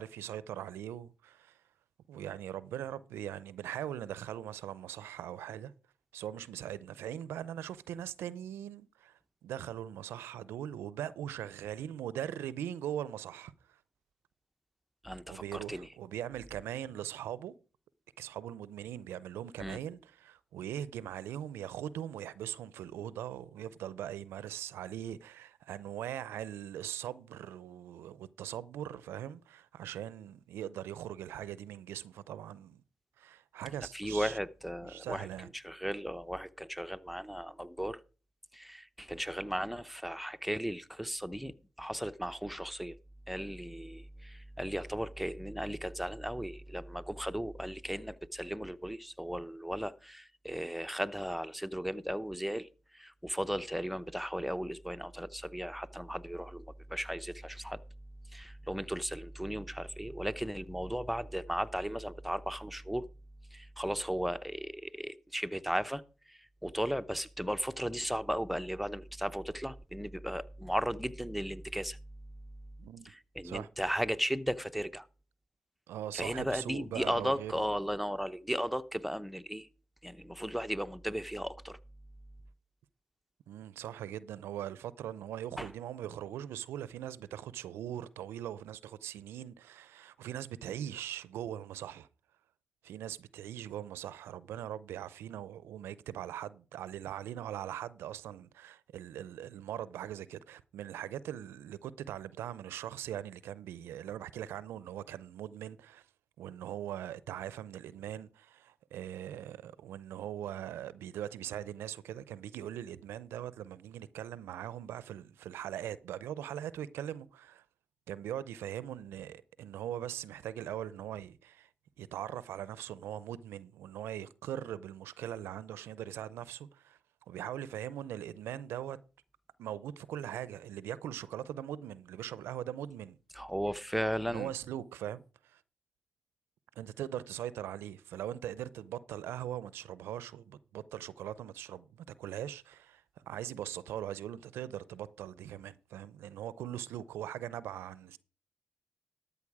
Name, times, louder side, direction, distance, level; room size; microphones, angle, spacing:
voice 1, 0.0-1.6 2.1-5.7 6.1-13.8 15.3-17.5 18.2-32.8 33.2-34.4 34.9-35.5 72.8-73.1 73.4-73.7 75.9-77.5 83.5-92.1 92.8-106.0 106.4-117.6 118.1-121.7 122.0-127.0 127.3-129.0 129.6-133.2 134.3-135.6 136.8-148.2, right 11 dB, 85° right, 0.6 m, -41 dB
voice 2, 15.0-15.9 19.6-19.8 33.9-35.3 35.5-38.0 38.5-43.0 43.3-52.7 52.9-57.8 58.3-63.1 63.5-66.0 66.3-72.0 73.0-75.1 76.1-79.7 80.0-81.8 85.6-85.7 133.3-134.5, equal, ahead, 0.8 m, -36 dB
13.0 x 6.9 x 4.8 m
supercardioid pair, 45°, 4 cm